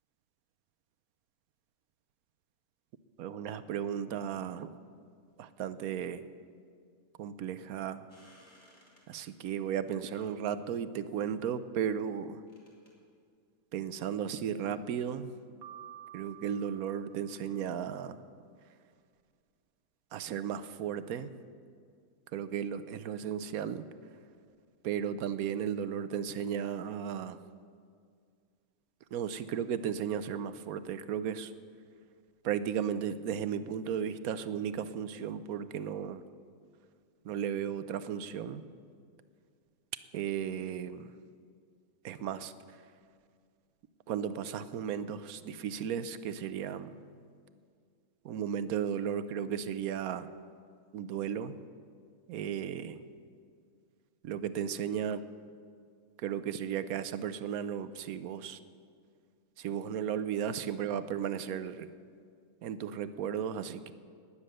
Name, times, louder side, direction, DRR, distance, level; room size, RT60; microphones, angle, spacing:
voice 1, 3.2-4.7 5.4-6.2 7.2-8.1 9.1-12.4 13.7-15.3 16.1-18.2 20.1-21.3 22.3-23.8 24.8-27.4 29.1-31.5 32.4-36.2 37.2-38.6 40.1-41.1 42.0-42.5 44.1-46.9 48.2-50.3 50.9-51.6 52.3-53.0 54.2-55.2 56.2-58.6 59.6-61.9 62.6-63.9, right 8 dB, 85° right, 13 dB, 1.2 m, -35 dB
sound 1, 8.1-9.2 10.1-10.3 11.0-11.5 12.5-12.9, left 1 dB, 30° left, 3.2 m, -61 dB
Piano, 15.6-17.8, right 12 dB, 65° right, 1.2 m, -51 dB
18.5 x 9.8 x 6.7 m, 2.2 s
omnidirectional pair, 1.5 m